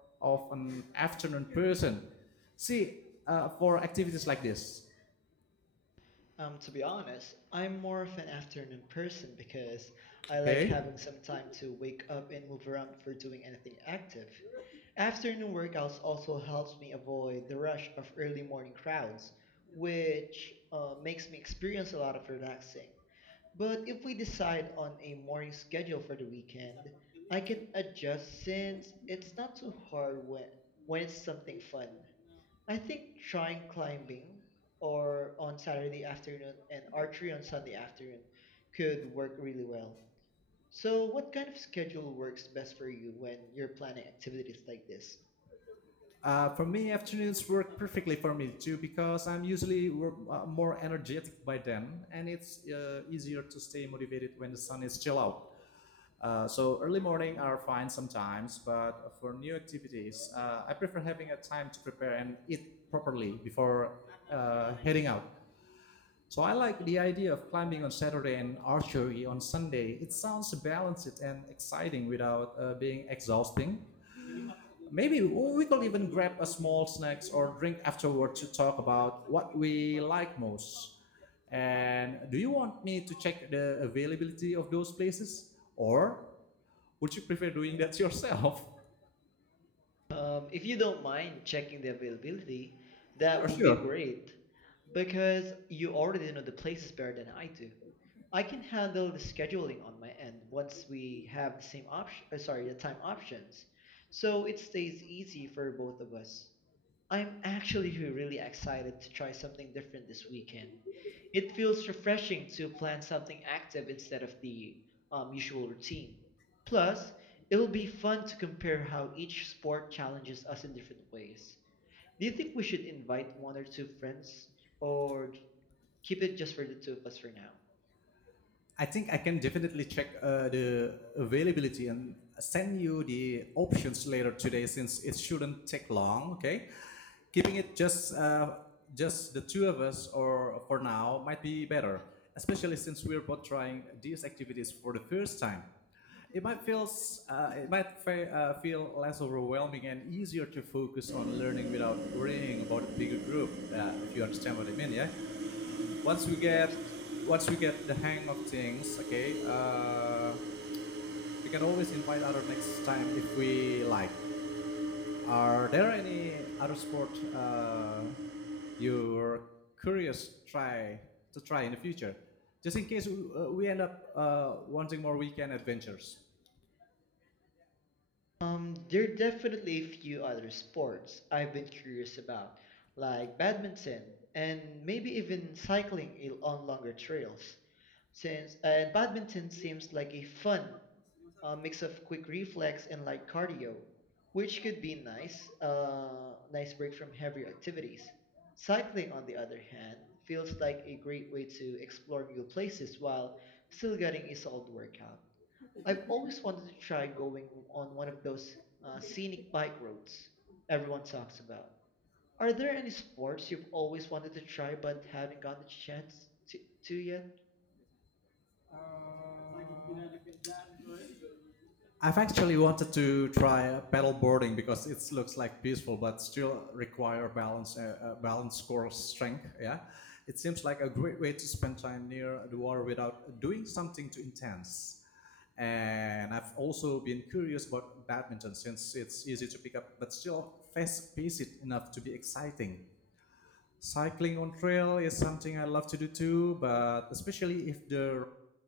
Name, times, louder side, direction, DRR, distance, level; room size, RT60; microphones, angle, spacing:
voice 1, 0.2-2.0 2.6-2.9 3.3-4.8 10.5-10.8 11.5-11.6 14.4-14.7 26.8-26.9 27.1-27.3 29.6-29.7 31.5-31.6 32.3-32.4 45.7-61.7 62.0-62.6 62.9-65.2 65.6-66.0 66.3-80.9 81.2-85.4 85.8-86.2 87.0-88.6 93.3-93.8 97.8-97.9 101.1-101.3 110.4-111.1 128.8-138.6 138.9-142.1 142.4-145.6 145.9-156.7 157.2-160.4 161.5-164.1 165.2-168.2 168.8-169.4 169.8-171.0 171.3-172.1 172.6-176.1 189.6-189.7 191.2-191.3 198.4-198.5 205.8-205.9 207.7-208.1 208.9-209.2 218.7-221.4 222.0-239.8 240.1-240.5 240.8-242.8 243.4-248.2, left 5 dB, 65° left, 11 dB, 0.4 m, -34 dB
voice 2, 6.4-19.3 19.7-22.9 23.2-26.9 27.3-30.5 30.9-32.0 32.7-34.4 34.8-39.9 40.7-45.2 90.1-94.1 94.6-97.7 98.3-106.5 107.1-114.7 115.1-116.1 116.7-121.5 121.9-124.5 124.8-125.3 126.0-127.5 156.4-156.7 178.4-187.5 187.9-190.7 191.4-193.8 194.3-198.1 198.6-205.2 205.8-208.6 208.8-210.3 210.7-211.7 212.4-217.2, left 2 dB, 40° left, 12 dB, 0.7 m, -38 dB
sound 1, 151.1-169.0, right 1 dB, 65° right, 1.2 m, -39 dB
sound 2, 162.0-167.8, left 1 dB, 85° left, 1.2 m, -49 dB
18.5 x 8.1 x 4.8 m, 0.86 s
head